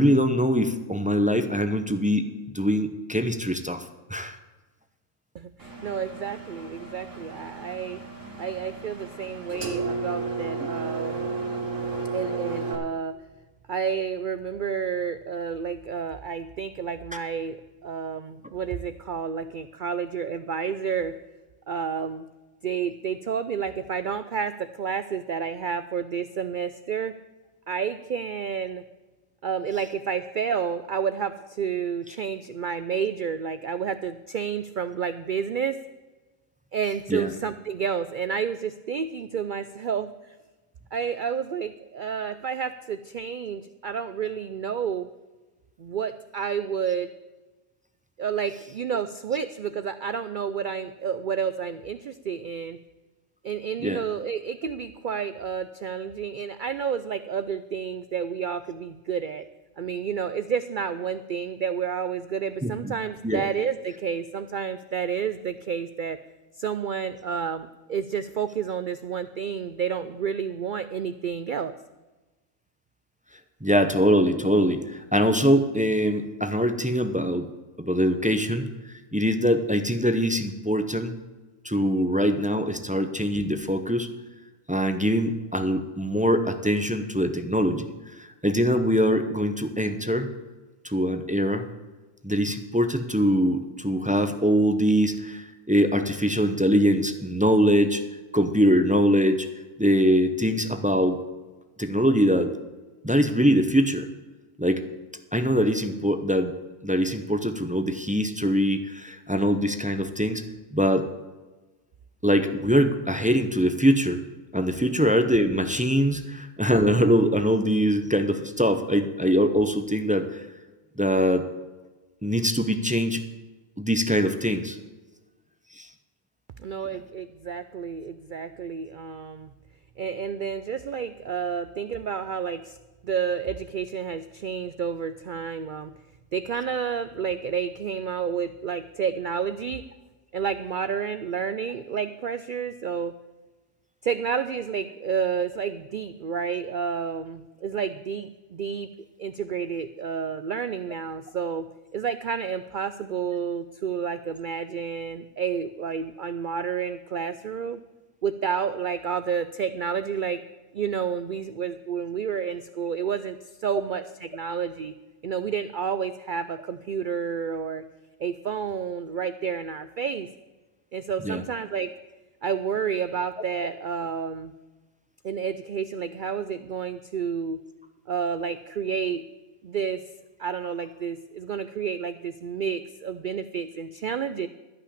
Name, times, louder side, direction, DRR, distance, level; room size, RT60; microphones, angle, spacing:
voice 1, 0.0-3.8 4.1-4.4 17.1-17.2 37.1-37.3 53.8-54.0 62.6-62.9 63.2-63.5 73.6-77.5 77.8-78.7 79.1-81.1 81.6-84.1 84.7-87.9 88.2-90.3 90.8-91.7 92.2-98.0 98.3-99.5 99.8-101.2 101.8-102.5 103.0-104.1 104.6-104.8 105.3-106.5 106.8-110.4 110.7-111.1 112.2-114.2 114.5-120.4 121.0-121.4 122.2-123.2 123.8-124.8 125.8-125.9 171.2-171.4, equal, 10° right, 8 dB, 0.5 m, -23 dB
voice 2, 5.3-8.0 8.4-11.3 12.1-13.2 13.7-21.2 21.7-22.3 22.6-27.1 27.7-28.8 29.4-35.8 36.7-40.3 40.9-45.1 45.8-47.1 48.2-52.8 53.4-59.5 59.8-66.2 66.6-71.8 126.6-129.5 130.0-132.8 133.0-135.9 136.3-139.8 140.3-143.1 144.0-148.9 149.2-157.8 158.2-160.4 160.7-164.9 165.2-167.9 168.2-170.3 170.9-171.9 172.4-174.5 175.2-177.6 178.1-179.3 179.6-180.0 180.4-184.5, right 7 dB, 85° right, 12 dB, 0.4 m, -30 dB
Engine, 5.6-12.8, right 4 dB, 60° right, 2.4 m, -33 dB
13.0 x 5.8 x 8.4 m, 1.2 s
omnidirectional pair, 1.4 m